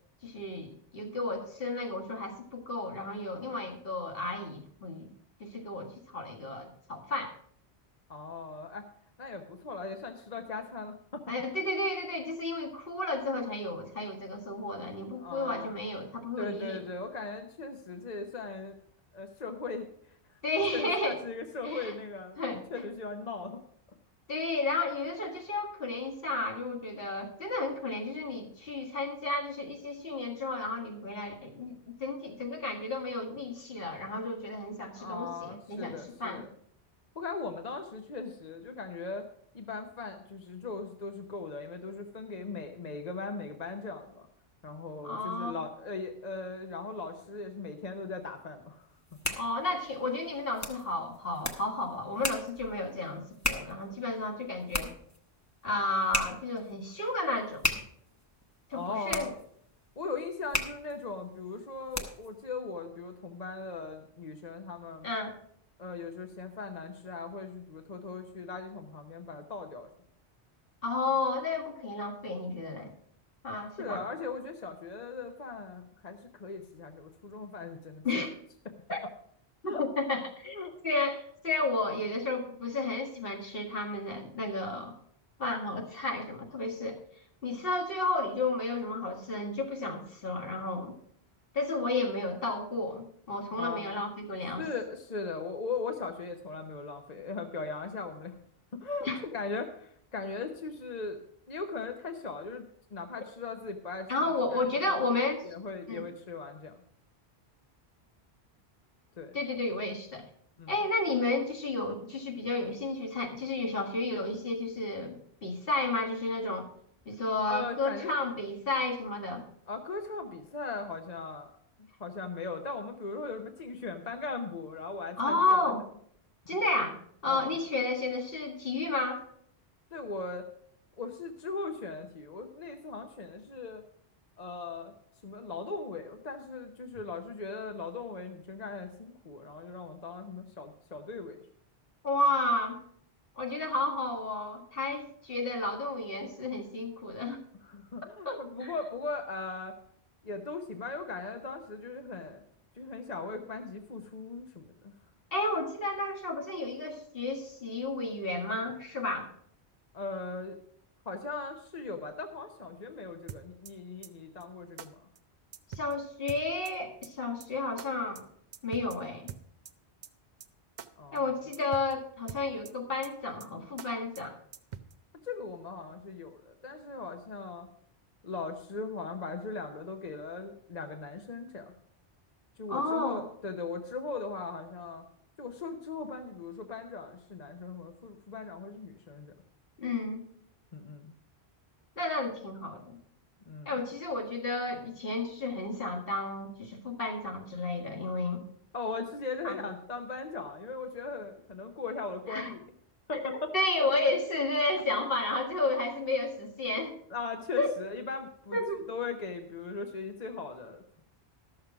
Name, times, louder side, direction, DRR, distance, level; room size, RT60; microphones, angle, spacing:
voice 1, 0.2-5.1 5.4-7.3 11.3-16.8 20.4-21.1 21.6-21.9 22.4-22.6 24.3-36.4 45.0-45.5 49.4-54.9 55.6-57.6 58.7-59.3 65.0-65.4 70.8-72.9 73.4-74.0 78.0-78.3 78.9-79.0 79.6-80.6 80.8-85.0 85.4-87.0 87.4-91.0 91.5-94.6 99.0-99.2 104.1-105.4 105.9-106.1 109.3-110.2 110.7-116.7 117.1-119.4 125.2-125.9 126.5-129.2 142.0-142.8 143.4-147.4 148.3-148.7 155.3-159.3 165.8-168.2 168.6-169.3 171.1-174.4 182.7-183.3 189.8-190.2 192.0-193.0 193.7-198.4 199.4-199.6 202.3-202.5 203.2-207.0 207.6-207.7 208.5-208.9, left 2 dB, 60° left, 1 dB, 1.9 m, -32 dB
voice 2, 8.1-8.9 9.2-11.2 15.1-15.8 16.4-18.8 19.1-20.2 20.7-23.6 34.9-36.5 37.1-39.3 39.5-44.3 44.6-48.9 49.3-49.4 58.7-59.3 60.0-65.1 65.8-69.9 73.8-78.2 79.6-79.9 80.5-80.7 93.6-94.0 94.6-98.3 98.7-101.2 101.5-105.0 105.4-106.8 109.2-109.4 110.6-110.7 117.5-118.1 119.7-121.5 122.0-125.8 127.3-127.6 129.9-130.5 131.0-133.8 134.4-134.9 135.2-141.4 147.6-149.7 150.2-152.5 152.7-154.9 159.9-160.6 161.1-165.0 171.0-171.3 175.2-177.7 178.2-181.7 182.6-185.0 185.4-189.3 190.7-191.1 193.5-193.7 198.7-202.6 203.1-203.5 207.1-208.6 208.9-211.0, left 4 dB, 40° left, 5 dB, 0.9 m, -39 dB
sound 1, 48.9-62.4, left 1 dB, 15° left, 1.0 m, -38 dB
sound 2, 163.3-163.7 164.0-164.1 164.4-164.5 164.8-164.9 165.2-165.3 165.5-165.9 166.3-166.7 167.0-167.1 167.4-167.5 167.8-167.9 168.2-168.3 168.5-169.0 169.3-169.7 170.0-170.1 170.4-170.5 170.8-170.9 171.2-171.3 171.5-171.9 172.3-172.7 173.0-173.1 173.4-173.5 173.8-173.9 174.2-174.3 174.5-174.9, right 8 dB, 50° right, 0.7 m, -43 dB
12.5 x 6.8 x 5.8 m, 0.66 s
omnidirectional pair, 1.1 m